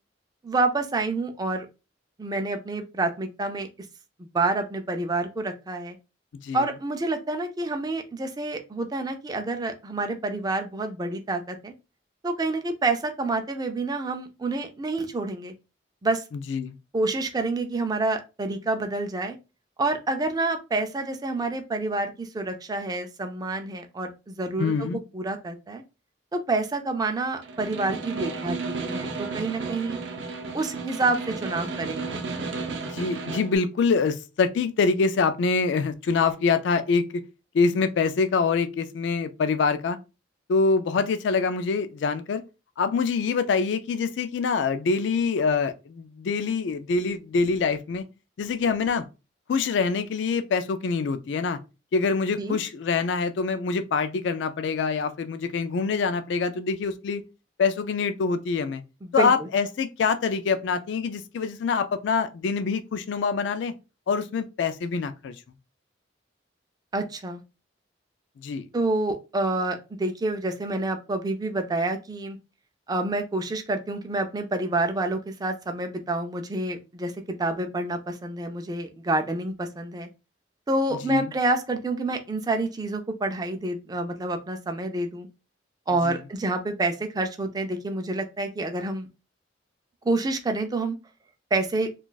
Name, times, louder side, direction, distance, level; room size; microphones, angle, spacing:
voice 1, 0.4-1.7 2.2-3.7 4.3-6.0 6.5-11.7 12.2-15.5 16.0-16.2 16.9-19.4 19.8-25.8 26.3-30.0 30.5-32.2 52.4-52.6 59.0-59.5 66.9-67.4 68.7-72.4 72.9-77.1 77.4-80.1 80.7-85.3 85.9-89.1 90.0-91.0 91.5-91.9, right 2 dB, 20° right, 0.4 m, -28 dB
voice 2, 24.6-25.0 32.8-37.2 37.5-40.0 40.5-42.4 42.8-48.0 48.4-49.0 49.5-51.6 51.9-57.2 57.6-58.8 59.1-63.7 64.1-65.3 68.4-68.6 81.1-81.3 86.1-86.2, left 4 dB, 70° left, 0.3 m, -25 dB
Snare drum, 27.4-33.6, right 4 dB, 75° right, 0.6 m, -33 dB
2.3 x 2.3 x 3.8 m
head